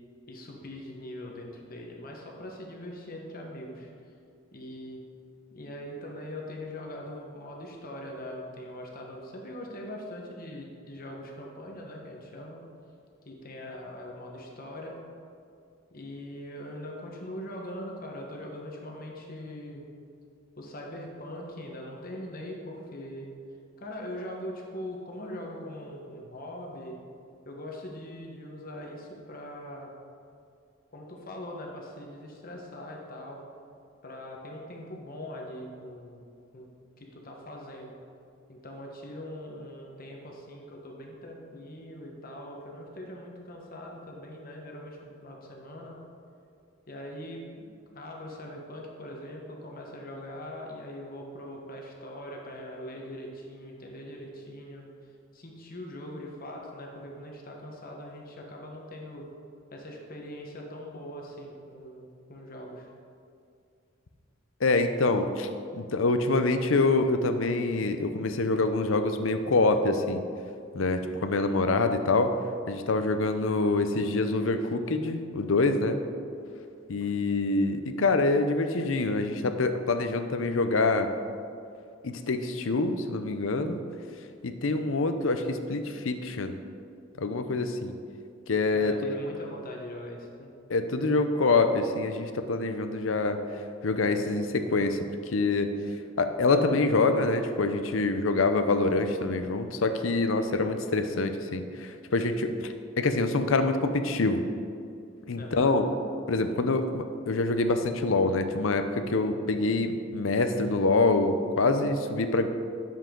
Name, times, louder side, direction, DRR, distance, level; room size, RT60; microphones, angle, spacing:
voice 1, 0.3-3.9 4.5-5.0 5.5-12.6 13.2-15.0 15.9-19.8 20.6-23.3 23.8-27.0 27.4-29.9 30.9-33.4 34.0-36.2 36.5-36.7 37.0-37.9 38.5-45.9 46.9-54.8 55.3-59.2 59.7-62.9 88.7-90.5 105.4-105.7, left 1 dB, 45° left, 0 dB, 1.2 m, -41 dB
voice 2, 64.6-70.2 70.7-72.3 72.7-76.0 76.9-81.1 82.0-83.8 84.4-86.6 87.2-87.9 88.5-88.9 90.7-93.4 93.8-95.7 96.2-104.4 105.3-105.9 106.3-112.5, left 3 dB, 80° left, 8 dB, 0.7 m, -26 dB
10.0 x 7.4 x 3.8 m, 2.4 s
head